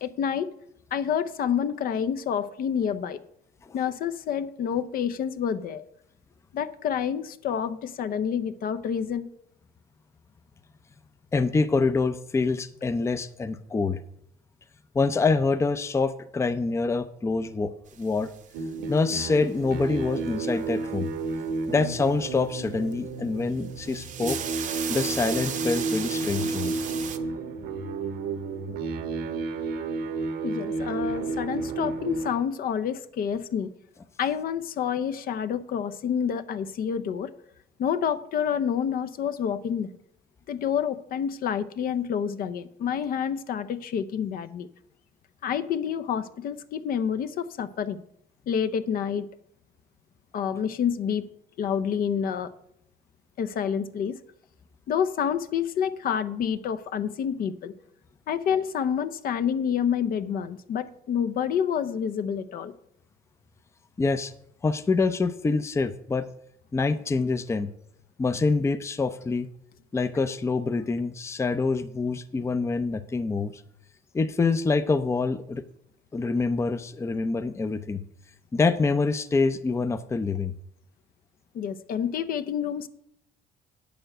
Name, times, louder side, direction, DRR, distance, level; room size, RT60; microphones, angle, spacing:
voice 1, 0.0-0.5 0.9-3.2 3.7-5.8 6.5-9.3 30.4-33.7 34.2-37.3 37.8-39.9 40.5-44.7 45.4-48.0 48.5-49.3 50.3-51.2 51.6-52.5 53.4-54.2 54.9-57.7 58.3-62.7 81.5-82.9, left 8 dB, 60° left, 11 dB, 0.7 m, -28 dB
voice 2, 11.3-14.0 14.9-17.7 18.0-18.3 18.9-21.1 21.7-24.4 24.9-26.8 64.0-64.3 64.6-66.2 66.7-67.7 68.2-69.5 69.9-73.5 74.1-75.6 76.1-78.0 78.5-80.5, left 4 dB, 15° left, 11 dB, 0.5 m, -26 dB
sound 1, 17.9-19.0 20.3-20.8 22.9-23.2 23.5-27.2, right 8 dB, 50° right, 0.8 m, -35 dB
sound 2, 18.5-32.3, right 4 dB, 85° right, 1.3 m, -32 dB
8.9 x 6.9 x 6.4 m, 0.72 s
cardioid pair, 110°, 17 cm